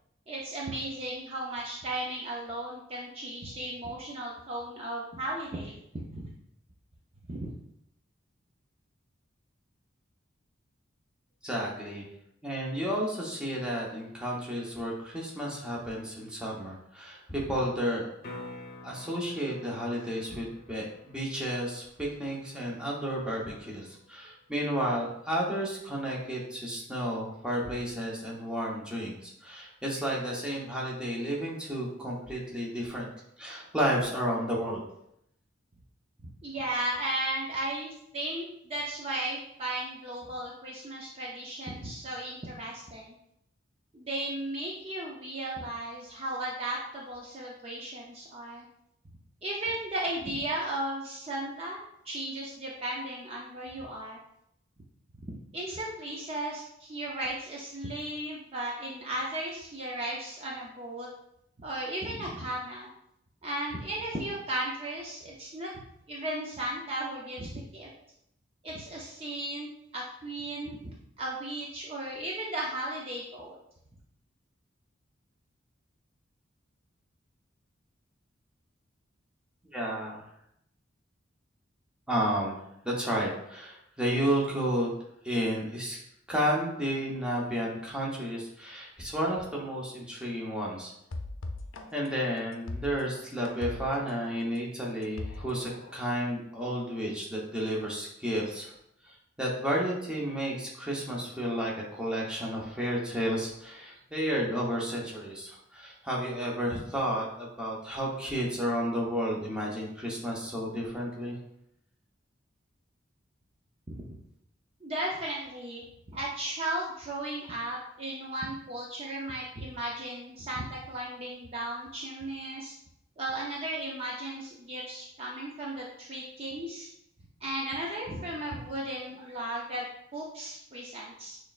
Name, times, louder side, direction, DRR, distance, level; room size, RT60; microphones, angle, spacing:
voice 1, 0.3-6.3 7.3-7.5 36.4-43.1 43.9-48.7 49.4-51.8 52.0-54.2 55.3-61.1 61.6-62.9 63.4-65.7 66.1-67.9 68.6-69.7 69.9-70.8 71.2-73.5 113.9-114.2 114.8-122.7 123.2-126.9 127.4-129.8 130.1-131.4, right 1 dB, 30° right, -3 dB, 0.6 m, -35 dB
voice 2, 11.4-12.1 12.4-18.1 18.8-33.1 33.4-34.8 79.7-80.3 82.1-82.6 82.8-84.9 85.2-86.0 86.3-90.9 91.9-98.7 99.0-111.4, equal, 5° right, -4 dB, 0.9 m, -32 dB
sound 1, 18.2-24.3 28.9-29.0, left 2 dB, 50° left, 0.8 m, -49 dB
sound 2, 91.1-96.1, left 2 dB, 90° left, 0.5 m, -40 dB
6.5 x 3.2 x 2.4 m, 0.76 s
head